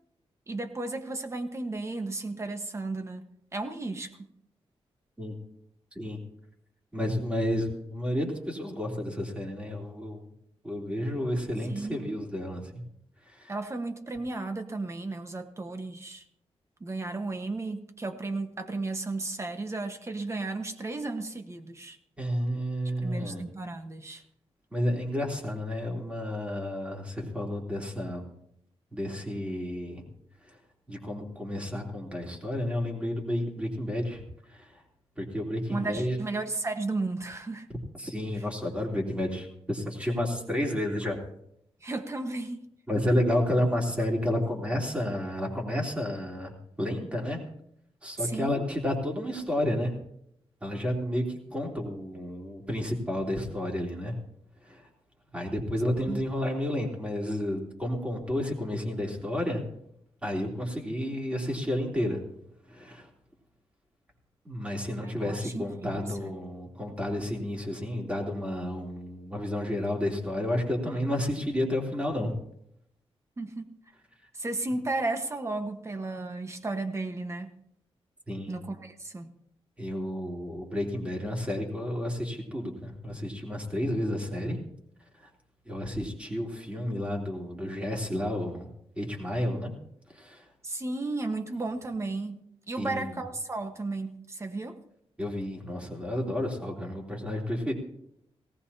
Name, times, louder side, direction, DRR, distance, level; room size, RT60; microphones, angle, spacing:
voice 1, 0.5-3.2 3.5-4.1 11.7-12.2 13.5-16.2 16.8-22.0 23.0-24.2 35.7-37.7 41.8-42.6 48.2-48.6 56.1-56.2 65.0-66.3 73.4-73.7 74.3-77.5 78.5-79.3 90.6-94.8, right 2 dB, 25° right, 6 dB, 1.4 m, -34 dB
voice 2, 6.9-10.2 10.6-12.8 13.2-13.6 22.2-23.4 24.7-28.2 28.9-30.0 30.4-30.6 30.9-34.8 35.2-36.2 38.0-41.2 42.9-47.4 48.0-50.0 50.6-54.1 54.6-54.9 55.3-59.6 60.2-62.2 62.7-63.1 64.4-72.4 78.3-78.6 79.8-84.6 85.1-85.3 85.6-88.7 88.9-89.7 90.1-90.5 92.8-93.2 95.2-97.7, left 1 dB, 10° right, -1 dB, 3.4 m, -31 dB
18.5 x 18.0 x 2.9 m, 0.76 s
wide cardioid pair, 135°, 10 cm